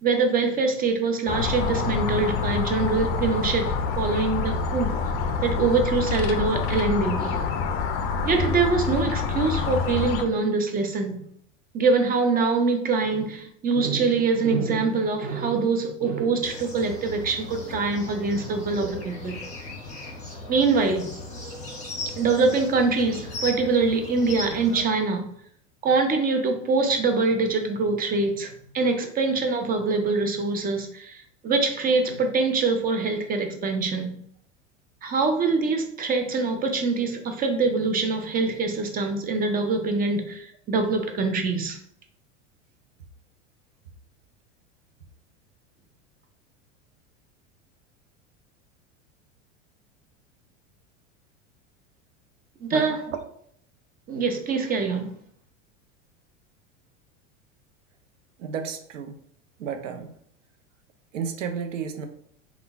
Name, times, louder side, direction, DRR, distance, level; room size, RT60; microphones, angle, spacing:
voice 1, 0.0-5.0 5.4-7.5 8.2-11.3 11.7-19.4 20.5-21.1 22.2-25.3 25.8-34.2 35.0-41.8 52.6-53.0 54.1-55.1, right 4 dB, 25° right, 5 dB, 0.6 m, -24 dB
sound 1, 1.3-10.2, left 5 dB, 40° left, 0.5 m, -27 dB
sound 2, 16.4-24.8, left 2 dB, 20° left, 1.5 m, -37 dB
voice 2, 52.7-53.2 58.4-59.2 59.6-60.1 61.1-62.1, right 6 dB, 80° right, 6 dB, 0.6 m, -32 dB
3.7 x 2.3 x 2.4 m, 0.67 s
hypercardioid pair, 95°, 37 cm